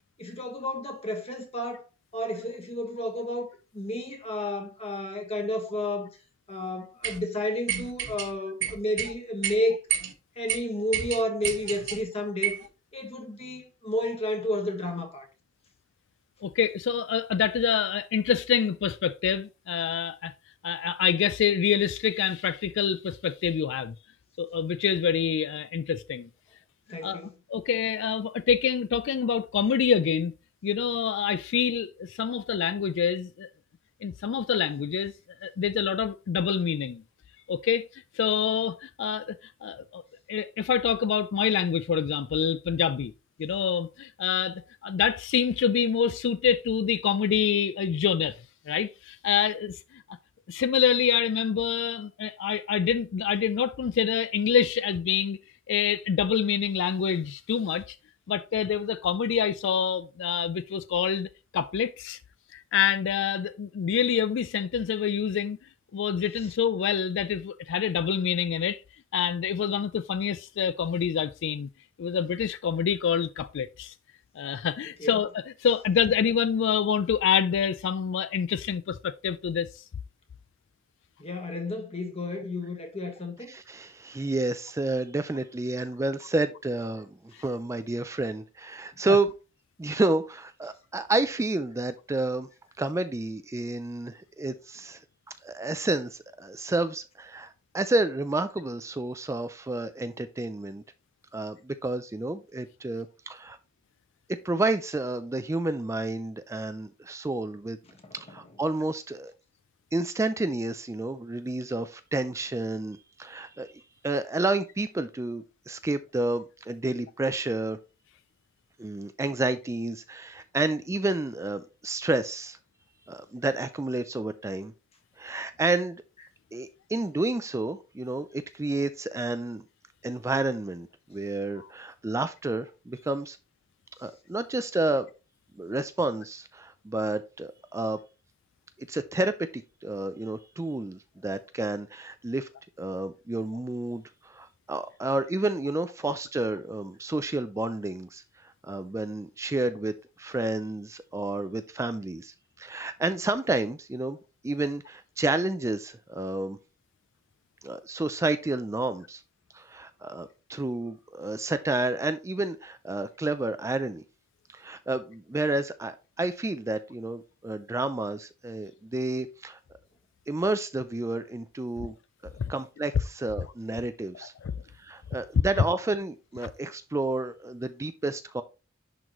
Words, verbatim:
If you talk about the preference part, or if, if you were to talk about me uh, uh, kind of uh, uh, deciding to uh, maybe make any movie or maybe web series someday, it would be more inclined towards the drama part. Okay, so uh, that is a interesting perspective. Uh, I, I guess a realistic and practical perspective you have, so uh, which is very uh, interesting. Thank Uh, you. okay, uh, taking talking about comedy again. You know, I feel some of the languages, in some of the languages, uh, there's a lot of double meaning. Okay, so uh, uh, if I talk about my language, for example, Punjabi, you know, uh, that seems to be more suited to the comedy uh, genre, right? Uh, s- Similarly, I remember uh, I, I didn't I did not consider English as being a double meaning language too much, but uh, there was a comedy I saw uh, which was called Couplets, and uh, th- really every sentence they were using was written so well that it, it had a double meaning in it, and it was one of the funniest uh, comedies I've seen. It was a British comedy called Couplets. Uh, Yeah. so, so does anyone uh, want to add uh, some uh, interesting perspective to this? Yeah, Arindam, please go ahead. You would like to add something? Yes, uh, definitely, and well said, uh, my dear friend. So, you know, uh, I I feel that uh, comedy, in its essence, uh, serves as a remarkable source of uh, entertainment, uh, because you know it uh, it provides uh, the human mind and soul with almost instantaneous, you know, release of tension, uh, uh, allowing people to escape the uh, daily pressure, mm, anxieties, and even uh, stress uh, that accumulates over time. And i- in doing so, you know, it creates an environment where laughter becomes uh, not just a response, but a it's a therapeutic uh, you know tool that can lift uh, your mood, uh, or even you know foster um, social bondings uh, when shared with friends or with families, and sometimes you know even challenges um, uh, societal norms uh, through uh, satire and even uh, clever irony. uh, Whereas I, I feel that you know uh, dramas, uh, they immerse the viewer into uh, complex uh, narratives uh, that often uh, explore the deepest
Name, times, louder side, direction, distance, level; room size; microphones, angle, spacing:
voice 1, 0.2-1.8 2.1-6.1 6.5-9.8 10.4-12.6 12.9-15.3 26.9-27.3 66.4-66.5 75.0-75.2 81.2-83.5 108.0-108.4, left 1 dB, 30° left, 1.5 m, -31 dB
sound 1, 7.0-7.2 7.7-8.3 8.6-9.1 9.4-9.6 9.9-10.1 10.5-10.6 10.9-12.0 12.4-12.7, right 9 dB, 65° right, 1.2 m, -29 dB
voice 2, 16.4-20.3 20.6-24.0 24.4-26.3 27.0-27.2 27.5-30.3 30.6-33.5 34.0-35.1 35.4-37.0 37.5-39.4 39.6-40.0 40.3-43.1 43.4-48.4 48.7-49.8 50.5-55.4 55.7-58.0 58.3-61.3 61.5-62.2 62.5-65.6 65.9-68.8 69.1-71.7 72.0-73.9 74.4-79.8 131.6-131.7 172.4-172.5 174.4-174.5, left 8 dB, 65° left, 0.3 m, -26 dB
voice 3, 83.5-89.3 89.8-92.5 92.8-95.0 95.4-100.8 101.3-103.6 104.4-107.8 108.3-109.3 109.9-117.8 118.8-122.6 123.1-124.7 125.2-126.0 126.5-129.6 130.0-133.4 134.0-135.1 135.6-138.0 138.8-142.5 142.8-148.2 148.6-154.2 154.4-156.6 157.6-159.2 159.5-164.0 164.5-169.6 170.3-171.9 172.5-174.3 174.8-178.4, right 2 dB, 15° right, 0.4 m, -30 dB
10.5 x 3.9 x 3.0 m
head